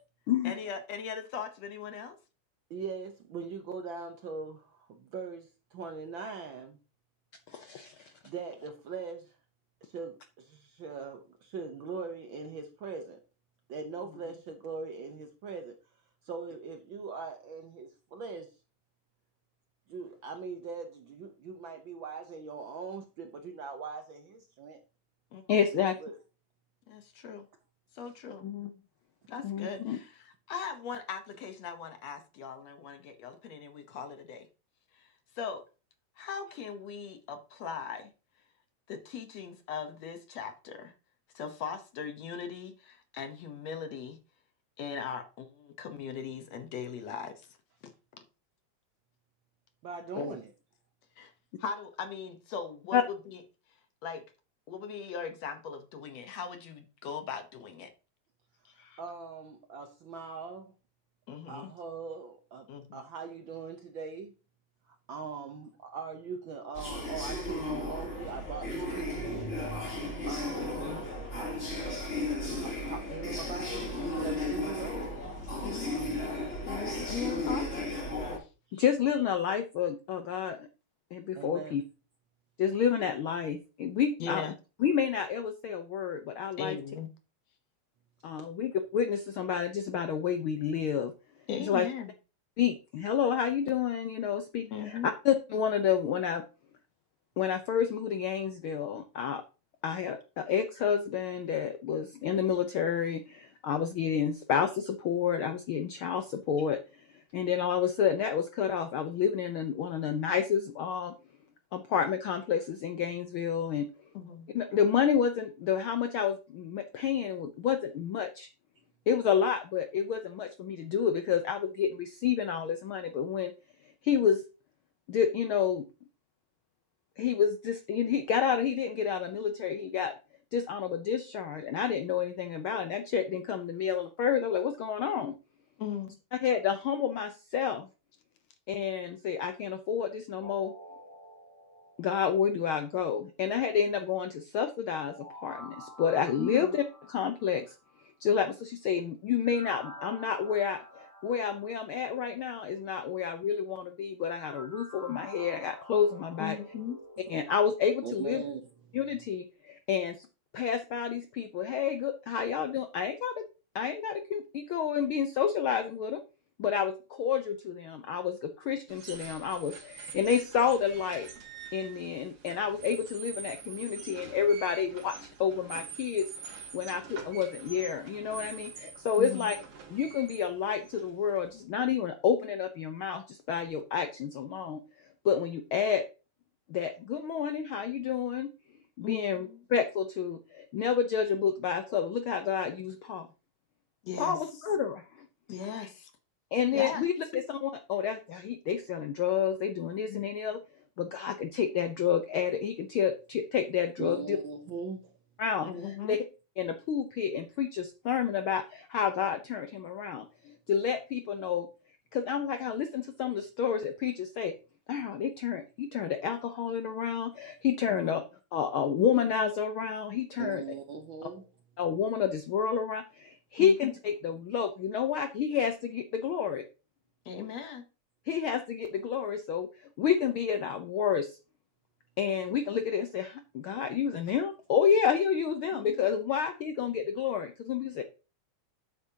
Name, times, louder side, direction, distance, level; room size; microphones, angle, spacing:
voice 1, 0.4-2.2 25.3-25.5 26.9-27.5 27.9-28.5 29.3-34.5 34.9-35.6 36.2-38.1 38.9-40.9 41.4-44.2 44.8-47.6 47.8-48.2 50.2-50.4 51.2-51.3 51.6-53.4 54.0-54.2 54.7-57.9 58.7-59.0 61.3-61.7 62.7-63.0 70.5-71.0 75.6-76.1 76.6-77.7 78.4-78.5 84.2-84.5 86.6-87.1 91.5-92.1 94.6-95.1 114.1-114.5 135.8-136.2 146.4-146.8 156.4-157.0 179.2-179.5 189.0-189.6 194.0-194.4 195.5-196.1 196.7-197.0 200.1-200.2 205.6-206.2 210.4-210.5 217.9-218.2 223.6-223.9 227.3-227.9 235.8-236.1, left 7 dB, 70° left, 2.1 m, -39 dB
voice 2, 2.7-6.8 8.2-9.3 9.8-13.2 13.7-15.8 16.2-18.5 19.9-24.8 25.7-26.1 49.8-50.5 59.0-60.7 61.5-62.7 62.9-64.3 64.9-69.5 70.3-71.0 71.4-75.1 81.3-81.8 158.0-159.0 204.0-205.1 220.4-221.5, right 5 dB, 70° right, 1.1 m, -41 dB
voice 3, 7.5-8.0 25.5-25.9 28.4-28.7 29.4-30.0 52.9-53.0 78.7-80.7 81.1-81.8 82.6-84.4 84.8-86.8 88.2-91.1 91.6-91.8 92.6-96.4 97.4-99.4 99.8-106.8 107.3-111.1 111.7-113.9 114.5-118.5 119.1-123.5 124.0-124.4 125.1-125.9 127.2-130.1 130.5-135.3 136.4-137.9 138.7-140.7 142.0-145.1 145.4-146.8 147.1-147.7 148.2-156.6 157.3-158.4 158.9-160.3 160.5-163.5 163.7-166.2 166.6-171.3 171.7-176.3 176.7-179.6 179.9-184.8 185.2-186.0 186.7-188.5 189.0-193.3 194.2-195.3 196.5-200.6 201.0-204.4 205.4-205.7 206.1-206.2 206.6-210.3 210.7-211.7 212.1-214.5 214.9-218.2 218.5-220.6 221.8-226.6 228.3-229.7 230.0-231.4 232.2-238.0, left 8 dB, 90° left, 1.1 m, -29 dB
sound 1, 66.7-78.4, left 2 dB, 25° left, 3.1 m, -35 dB
sound 2, 140.4-142.7 145.0-148.0 149.4-152.2 154.2-158.7 159.1-159.2, equal, 10° right, 1.4 m, -49 dB
sound 3, 168.9-181.6, right 5 dB, 55° right, 2.8 m, -45 dB
11.5 x 8.3 x 2.8 m
omnidirectional pair, 3.3 m